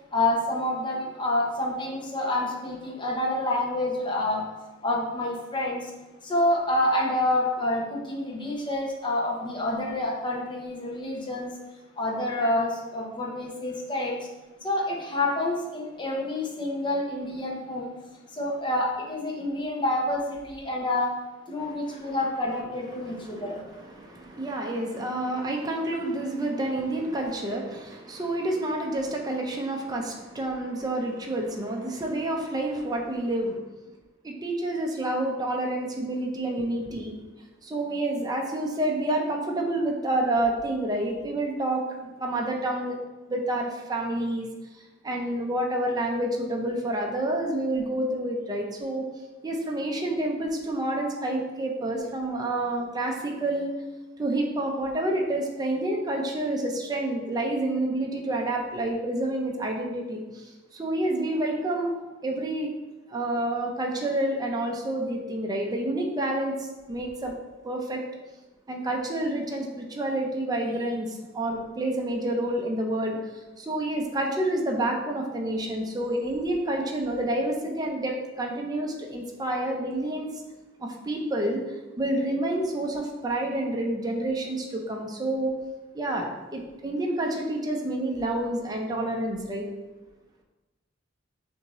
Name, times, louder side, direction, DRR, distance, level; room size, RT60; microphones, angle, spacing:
voice 1, 0.1-4.4 4.8-5.9 6.2-11.5 12.0-14.2 14.6-17.9 18.3-21.1 21.5-23.6, left 1 dB, 25° left, -2 dB, 0.8 m, -28 dB
voice 2, 23.8-33.6 34.2-37.1 37.6-43.0 43.3-44.5 44.7-49.1 49.4-53.7 54.2-61.9 62.2-62.7 63.1-67.3 67.6-68.0 68.7-73.2 73.6-80.3 80.8-85.5 85.9-89.7, right 1 dB, 20° right, 0 dB, 0.6 m, -29 dB
6.4 x 2.7 x 3.0 m, 1.1 s
head